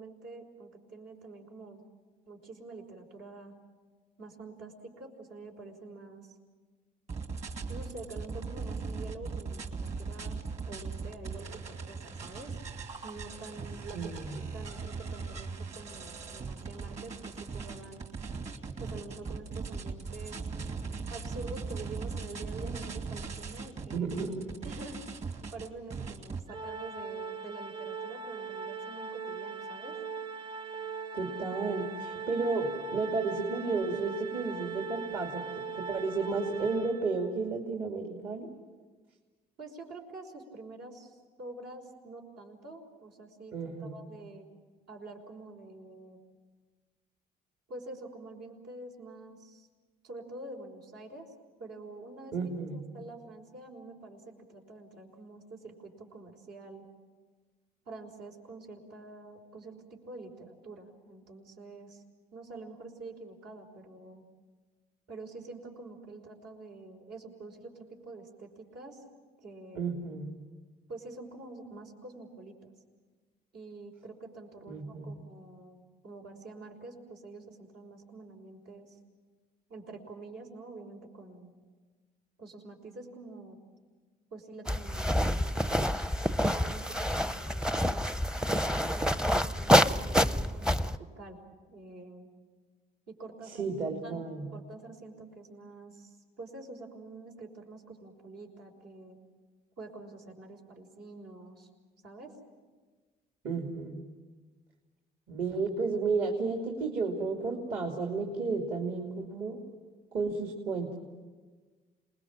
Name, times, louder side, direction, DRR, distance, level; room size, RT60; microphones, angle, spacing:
voice 1, 0.0-1.8 2.3-3.5 4.2-6.4 7.7-12.6 13.0-14.2 14.5-18.0 18.8-20.5 21.1-24.1 24.6-25.3 25.5-30.0 39.6-44.5 44.9-46.2 47.7-49.7 50.0-51.3 51.6-52.4 52.7-56.8 57.9-59.8 60.0-62.0 62.3-64.2 65.1-69.0 69.4-69.8 70.9-72.7 73.5-79.0 79.7-81.5 82.4-83.6 84.3-86.1 86.3-88.0 88.6-91.4 91.7-92.3 93.1-93.7 94.0-94.2 94.5-99.2 99.8-101.7 102.0-102.3, right 3 dB, 80° right, 1 dB, 5.2 m, -47 dB
sound 1, 7.1-26.4, right 4 dB, 40° right, 2.4 m, -39 dB
voice 2, 13.9-14.4 23.9-24.5 31.1-35.4 35.7-38.5 43.5-44.0 52.3-52.8 69.7-70.4 74.7-75.1 93.6-94.5 103.4-104.0 105.3-109.6 110.1-111.0, right 4 dB, 60° right, 0 dB, 2.8 m, -32 dB
Organ, 26.5-37.4, right 5 dB, 25° right, 0.9 m, -40 dB
sound 2, 84.7-91.0, equal, 5° right, 0.6 m, -27 dB
27.5 x 20.5 x 7.4 m, 1.4 s
cardioid pair, 110°, 17 cm